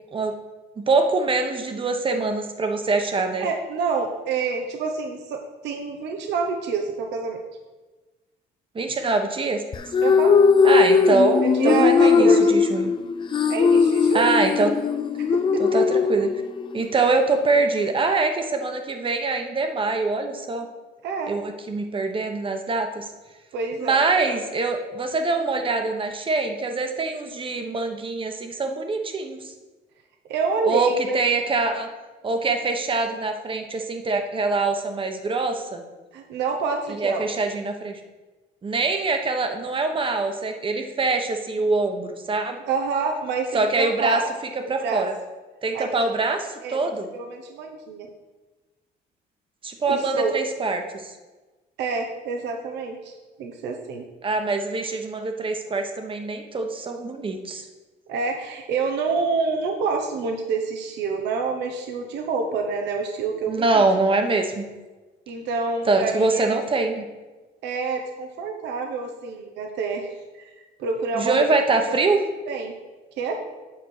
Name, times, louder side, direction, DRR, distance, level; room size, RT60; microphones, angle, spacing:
voice 1, 0.8-3.5 8.7-9.6 10.6-12.9 14.1-14.7 15.6-16.3 16.7-20.7 21.3-23.1 23.8-29.5 30.6-31.9 32.2-35.8 37.0-38.0 38.6-42.6 43.5-44.2 44.5-45.1 45.6-47.1 49.6-51.1 54.2-57.6 63.5-64.7 65.9-67.0 71.1-72.2, right 3 dB, 30° right, 5 dB, 1.1 m, -24 dB
voice 2, 3.4-7.4 10.0-10.4 11.4-12.5 13.5-14.4 15.2-15.7 21.0-21.4 23.5-24.0 30.3-31.2 36.1-37.3 42.7-44.2 44.7-45.1 45.7-46.1 46.6-46.8 47.1-48.1 49.9-50.3 51.8-53.1 53.4-54.0 58.1-63.9 65.3-66.6 67.6-70.1 70.3-71.4 71.8-72.1 72.5-72.7 73.2-73.4, right 4 dB, 75° right, 3 dB, 1.0 m, -27 dB
sound 1, 9.7-16.8, left 5 dB, 25° left, 0.4 m, -19 dB
8.7 x 4.5 x 6.5 m, 1.2 s
cardioid pair, 110°, 18 cm